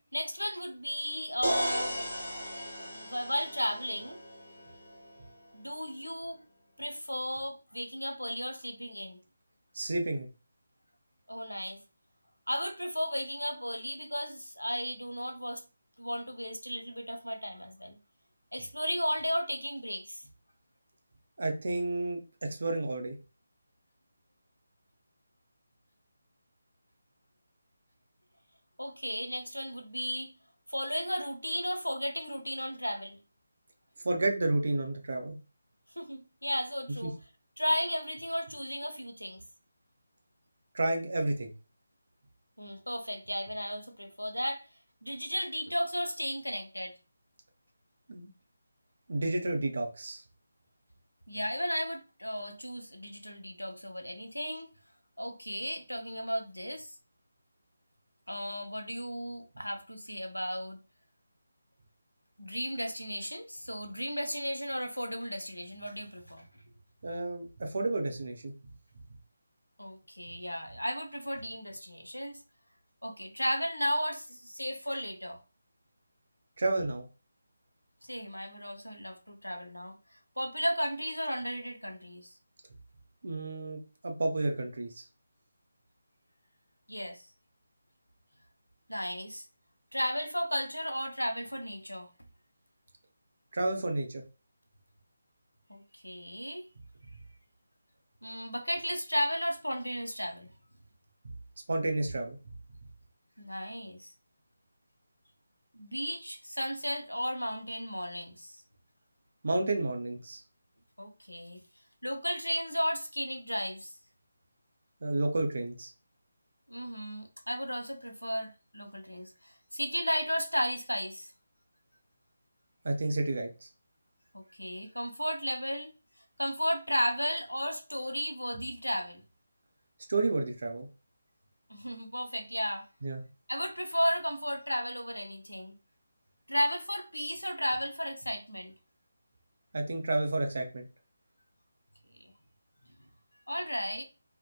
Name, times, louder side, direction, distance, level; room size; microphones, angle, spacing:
voice 1, 0.1-2.0 2.8-4.2 5.5-6.4 6.8-9.2 11.3-11.8 12.5-15.6 16.0-18.0 18.5-20.2 28.8-30.4 30.7-33.2 36.0-37.1 37.6-39.4 42.6-44.7 45.0-46.9 51.3-54.7 55.2-56.9 58.3-60.8 62.4-66.5 69.8-72.4 73.0-75.4 78.0-80.0 80.4-82.3 86.9-87.2 88.9-89.4 89.9-92.1 95.7-96.7 98.2-100.5 103.4-104.1 105.7-108.6 111.0-111.6 112.0-113.9 116.7-121.3 124.3-125.9 126.4-129.2 131.7-132.9 133.5-135.7 136.5-138.7 142.2-142.3 143.5-144.0, equal, 90° left, 0.5 m, -34 dB
sound 1, 1.4-5.3, equal, 60° left, 1.0 m, -36 dB
voice 2, 9.7-10.3 21.4-22.2 22.5-23.1 34.0-35.4 37.0-37.1 40.7-41.5 48.1-48.3 49.1-50.2 67.0-68.5 76.6-77.0 83.2-85.0 93.5-94.2 101.7-102.5 109.4-110.4 115.0-115.9 122.8-123.7 130.1-130.9 133.0-133.2 139.7-140.9, right 2 dB, 50° right, 0.5 m, -31 dB
2.7 x 2.1 x 2.3 m
figure-of-eight pair, 155°, 0 cm